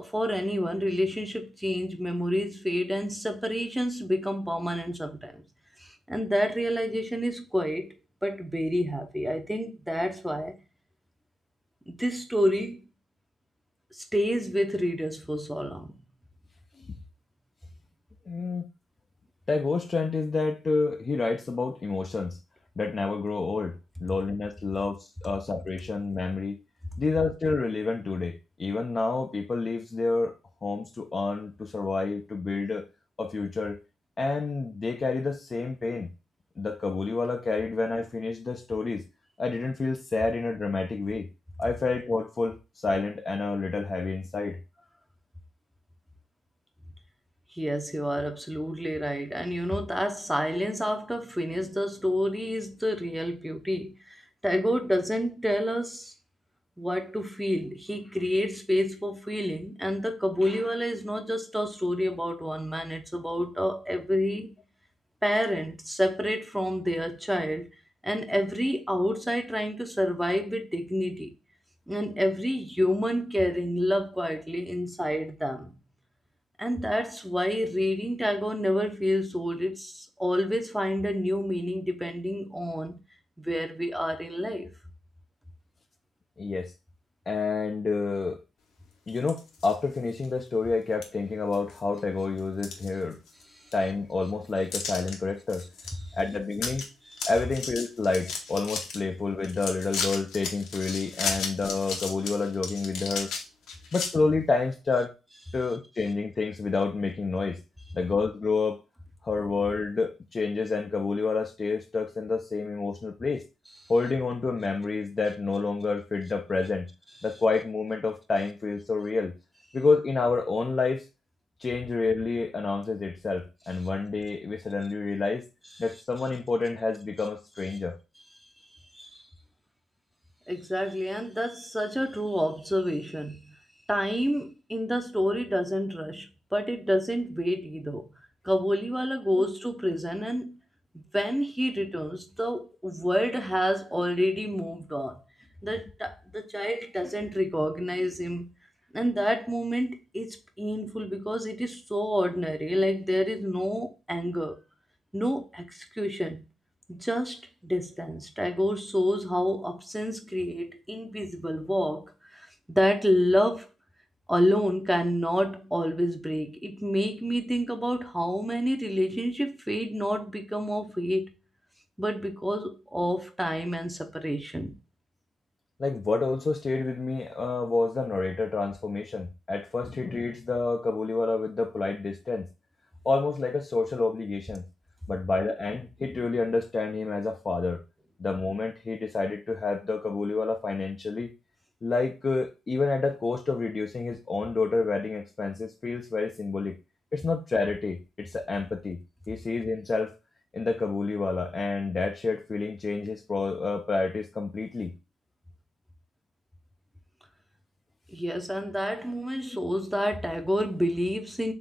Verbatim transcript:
for anyone, relationship change, memories fade, and separations become permanent sometimes. And that realization is quite but very happy. I think that's why this story stays with readers for so long. Mm, Tagore's strength is that uh, he writes about emotions that never grow old. Loneliness, love, uh, separation, memory. These are still relevant today. Even now, people leave their homes to earn, to survive, to build a a future, and they carry the same pain. The Kabuliwala carried when I finished the stories. I didn't feel sad in a dramatic way. I felt thoughtful, silent, and a little heavy inside. Yes, you are absolutely right. And you know, that silence after finish the story is the real beauty. Tagore doesn't tell us what to feel, he creates space for feeling. And the Kabuliwala is not just a story about one man, it's about uh, every parent separate from their child, and every outside trying to survive with dignity, and every human carrying love quietly inside them. And that's why reading Tagore never feels old. It's always find a new meaning depending on where we are in life. Yes. And uh, you know, after finishing the story, I kept thinking about how Tagore uses her time almost like a silent character. At the beginning, everything feels light, almost playful, with the little girl taking freely and the Kabuliwala joking with her. But slowly, time starts uh, changing things without making noise. The girls grow up, her world changes, and Kabuliwala stays stuck in the same emotional place, holding on to memories that no longer fit the present. The quiet movement of time feels so real because in our own lives, change rarely announces itself, and one day we suddenly realize that someone important has become a stranger. Exactly, and that's such a true observation. Time in the story doesn't rush, but it doesn't wait either. Kaboliwala goes to prison, and when he returns, the world has already moved on. The, the child doesn't recognize him, and that moment is painful because it is so ordinary. Like there is no anger, no execution, just distance. Tagore shows how absence create invisible work that love alone cannot always break. It make me think about how many relationships fade not become of hate, but because of time and separation. Like what also stayed with me uh, was the narrator transformation. At first, he treats the Kabuliwala with the polite distance, almost like a social obligation. But by the end, he truly understands him as a father. The moment he decided to help the Kabuliwala financially, like uh, even at the cost of reducing his own daughter wedding expenses, feels very symbolic. It's not charity; it's empathy. He sees himself in the Kabuliwala, and that shared feeling changed his pro- uh, priorities completely. Yes, and that moment shows that Tagore believes in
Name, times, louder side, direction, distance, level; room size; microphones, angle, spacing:
voice 1, 0.0-5.4 5.8-7.9 8.2-10.6 11.9-12.8 13.9-16.0 47.5-56.1 56.8-64.5 65.2-67.7 68.0-71.3 71.9-75.8 76.6-83.0 83.4-84.7 97.1-97.3 128.9-129.2 130.5-133.4 133.9-136.3 136.5-138.0 138.4-140.6 140.9-145.2 145.6-148.5 148.9-154.6 155.1-156.4 156.9-163.7 164.3-171.3 172.0-174.7 208.1-211.5, equal, 5° right, 0.7 m, -28 dB
voice 2, 18.3-18.7 19.5-22.4 22.8-26.6 27.0-30.4 30.6-32.9 33.2-33.8 34.2-36.1 36.6-39.0 39.4-41.3 41.6-44.6 86.4-86.7 87.3-88.4 89.1-93.2 93.7-95.7 96.2-96.9 97.3-103.3 103.9-105.1 105.5-107.6 107.9-108.8 109.2-113.5 113.9-116.9 117.2-119.3 119.7-121.0 121.6-125.4 125.8-128.0 175.8-182.5 183.0-184.6 185.1-187.8 188.2-191.3 191.8-196.8 197.1-199.0 199.3-200.1 200.5-204.9 209.5-209.6, left 3 dB, 35° left, 0.4 m, -29 dB
sound 1, 89.2-89.7 90.2-90.3 91.0-91.1 91.5-92.0 92.4-93.4 93.7-93.8 94.7-95.1 95.5-95.9 96.2-96.3 96.5-96.8 97.1-99.0 99.4-104.1, left 5 dB, 80° left, 1.0 m, -34 dB
3.6 x 3.4 x 3.6 m
cardioid pair, 90°, 0 cm